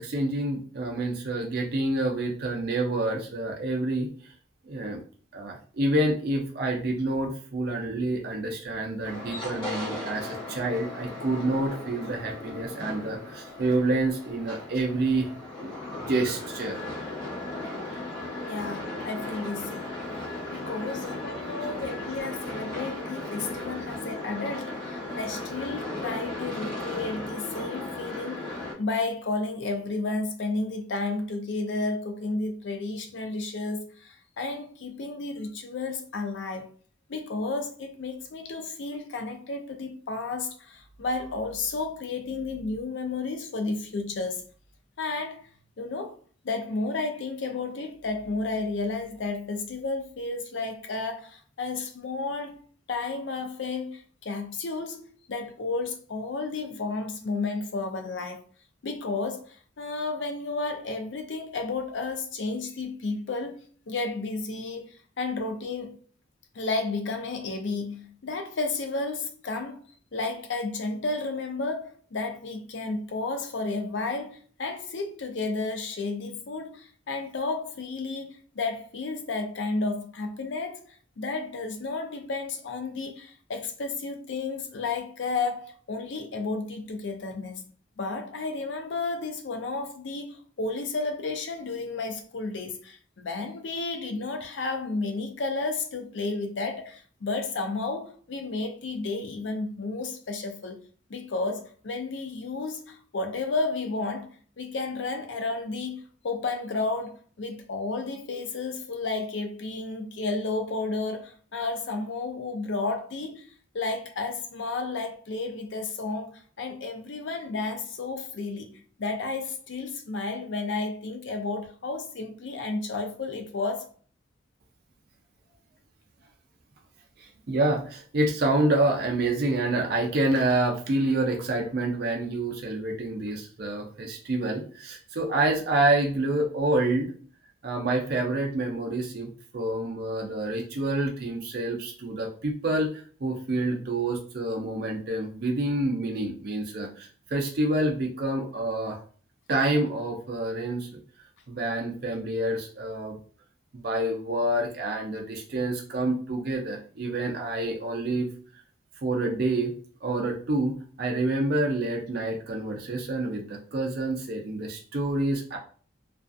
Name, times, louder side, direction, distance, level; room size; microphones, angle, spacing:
voice 1, 0.0-4.3 4.7-5.0 5.3-15.3 15.6-15.7 16.0-16.8 127.2-137.1 137.6-149.0 149.5-150.9 151.5-153.2 153.7-158.3 159.0-159.7 160.0-165.6, right 2 dB, 50° right, 0.4 m, -28 dB
sound 1, 9.0-28.7, left 2 dB, 25° left, 0.7 m, -36 dB
voice 2, 18.5-20.0 20.5-36.7 37.1-44.4 45.0-45.4 45.8-46.1 46.4-52.6 52.9-58.4 58.8-63.6 63.9-64.9 65.2-66.0 66.5-69.8 70.1-87.7 88.0-100.8 101.1-113.4 113.7-118.7 119.0-123.9, left 3 dB, 65° left, 0.5 m, -32 dB
2.4 x 2.3 x 2.4 m
head